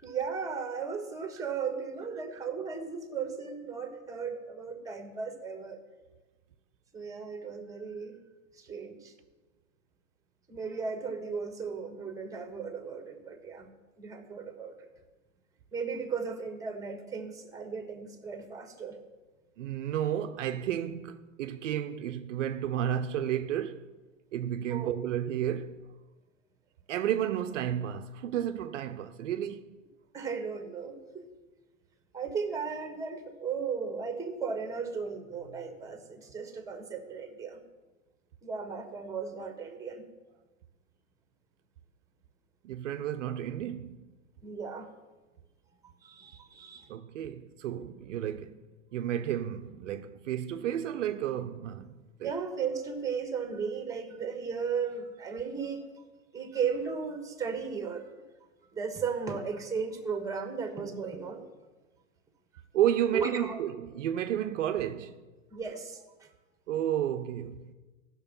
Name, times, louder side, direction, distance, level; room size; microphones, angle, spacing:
voice 1, 0.0-5.8 6.9-8.2 8.5-9.1 10.5-13.7 14.0-14.9 15.7-19.0 24.7-24.9 30.1-31.2 32.1-37.6 38.4-40.0 44.4-44.9 46.0-46.9 52.2-56.0 56.3-58.1 58.7-61.5 63.1-63.6 65.5-66.3, right 5 dB, 10° right, 1.6 m, -36 dB
voice 2, 19.6-23.9 24.3-25.8 26.9-29.7 42.6-44.0 46.9-48.6 48.9-52.3 62.7-65.2 66.7-67.6, right 10 dB, 60° right, 0.8 m, -32 dB
15.5 x 6.3 x 5.5 m
hypercardioid pair, 125°, 41 cm